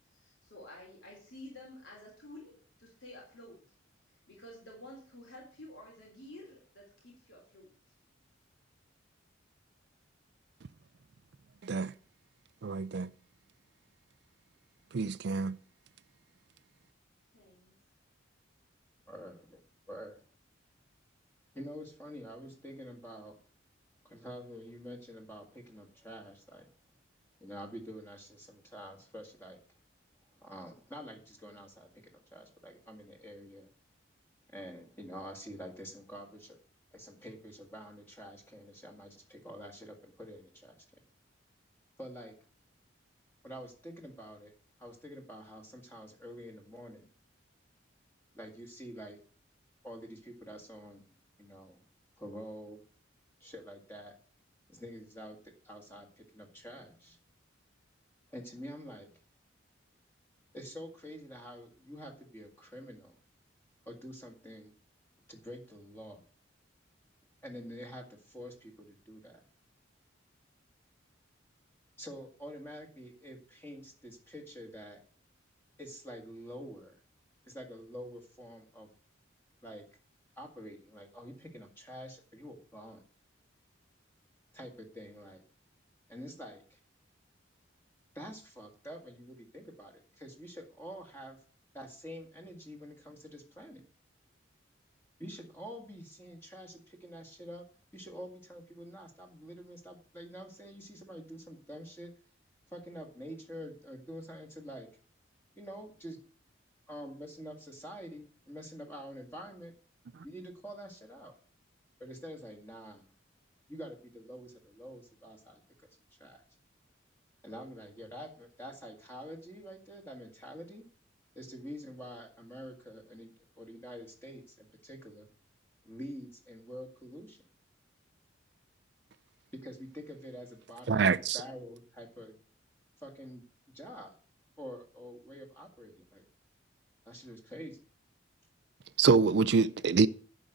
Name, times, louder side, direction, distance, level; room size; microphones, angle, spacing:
voice 1, 0.1-3.6 4.3-7.7 17.3-17.8, left 1 dB, 75° left, 3.7 m, -51 dB
voice 2, 11.6-11.9 12.6-13.1 14.9-15.6 130.9-131.4 139.0-140.1, right 5 dB, 60° right, 0.4 m, -26 dB
voice 3, 19.1-19.6 19.9-20.2 21.5-23.4 24.0-26.7 27.4-29.6 30.4-33.7 34.5-36.6 36.9-40.8 42.0-42.3 43.4-44.5 44.8-47.1 48.3-49.2 49.8-51.0 51.4-51.8 52.2-52.8 53.4-54.2 54.7-57.2 58.3-59.1 60.5-63.2 63.9-64.7 65.3-66.2 67.4-69.4 72.0-75.0 75.8-77.0 77.5-78.9 79.6-79.9 80.4-83.0 84.5-85.4 86.1-86.8 88.1-91.4 91.7-93.8 95.2-97.7 97.9-102.1 102.7-104.9 105.6-106.2 106.9-109.7 110.2-111.3 112.0-113.1 113.7-115.6 116.2-116.4 117.4-120.8 121.4-125.3 125.8-127.4 129.6-131.1 131.3-132.4 133.0-133.4 133.7-134.2 134.6-136.3 137.1-137.8, equal, 10° left, 1.9 m, -47 dB
11.0 x 5.2 x 7.9 m
head